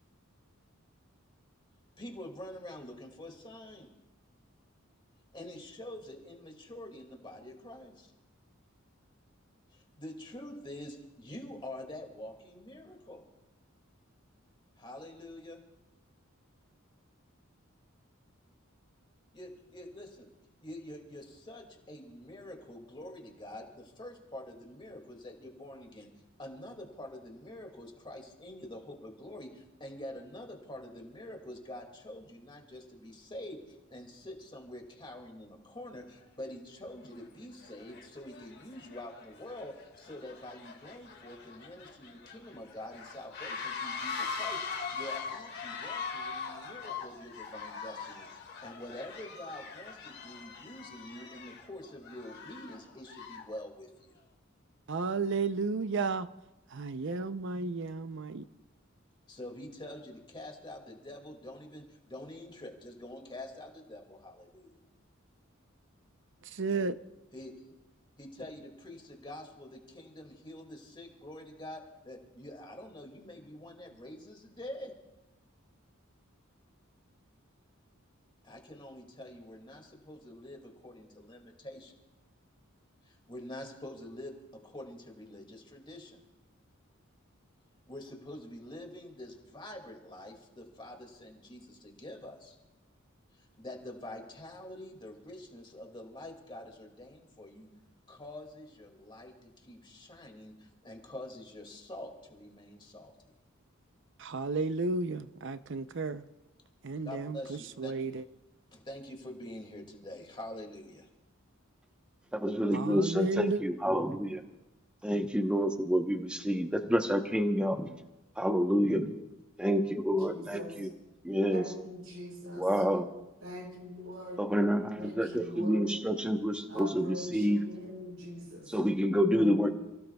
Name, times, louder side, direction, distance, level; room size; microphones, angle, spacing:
voice 1, 2.0-3.9 5.3-8.1 9.7-13.3 14.8-15.6 19.3-20.3 20.6-26.1 26.4-44.6 44.9-54.2 59.3-64.8 67.3-67.5 68.2-75.0 78.4-82.0 83.0-86.2 87.9-92.6 93.3-97.7 98.1-103.3 107.0-108.2 108.7-111.1, left 1 dB, 25° left, 2.2 m, -46 dB
sound 1, 36.2-36.3 37.0-37.3 37.6-53.6, left 5 dB, 50° left, 2.0 m, -42 dB
voice 2, 54.9-56.3 56.7-58.4 66.5-67.0 104.2-106.2 106.8-108.2 112.7-113.6, right 4 dB, 60° right, 0.6 m, -33 dB
voice 3, 112.3-114.4 115.0-117.9 118.4-119.1 119.6-120.9 121.3-121.6 122.6-123.1 124.4-127.6 128.7-129.7, equal, 5° right, 0.9 m, -28 dB
voice 4, 120.2-120.7 121.5-122.6 123.4-124.4 124.9-125.8 126.7-128.7 129.3-129.7, equal, 90° right, 7.5 m, -42 dB
29.0 x 16.5 x 2.3 m
head